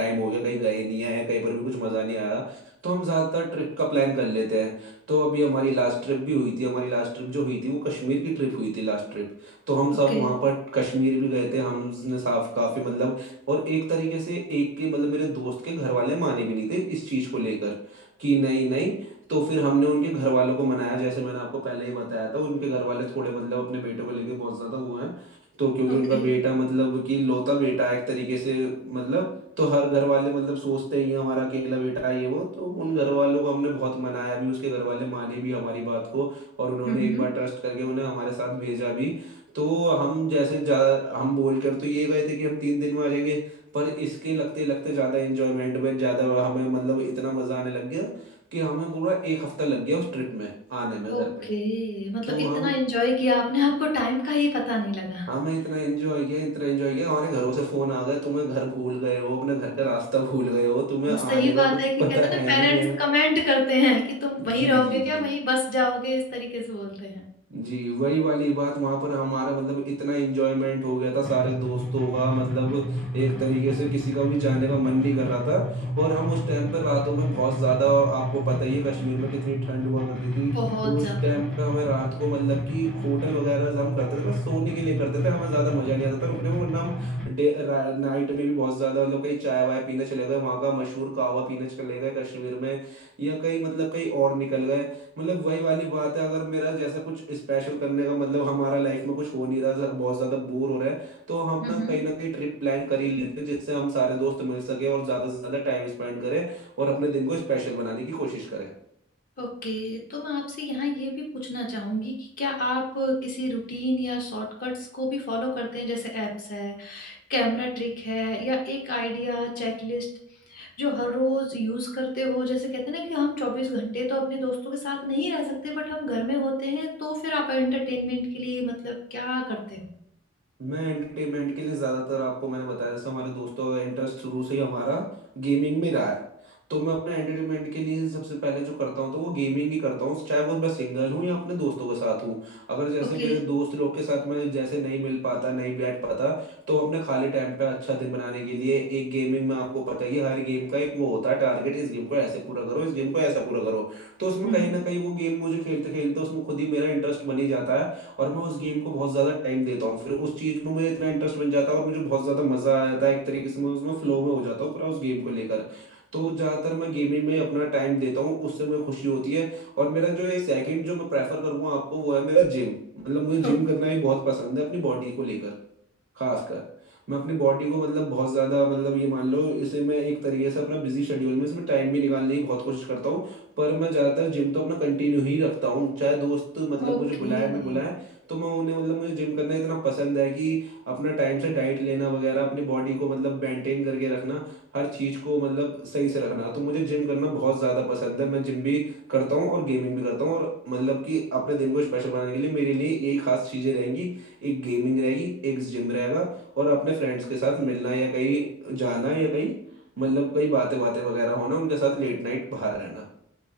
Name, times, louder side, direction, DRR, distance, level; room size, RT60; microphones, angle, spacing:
voice 1, 0.0-25.2 25.6-29.3 29.6-43.4 43.7-48.1 48.5-51.5 52.3-52.7 55.3-63.0 64.4-65.2 67.5-80.5 80.8-108.7 129.4-129.5 130.6-135.1 135.4-136.2 136.7-175.5 176.2-176.6 177.1-206.3 206.6-209.6 210.0-213.0, right 3 dB, 65° right, 0 dB, 0.5 m, -26 dB
voice 2, 36.8-37.2 51.1-55.3 61.1-67.3 80.5-81.3 101.6-102.0 109.4-120.1 120.5-129.9 143.0-143.4 154.4-154.7 173.4-173.5 186.8-187.8, left 1 dB, 45° left, 0 dB, 0.6 m, -27 dB
sound 1, 71.2-87.3, equal, 5° left, 0.3 m, -30 dB
2.8 x 2.3 x 2.5 m, 0.72 s
head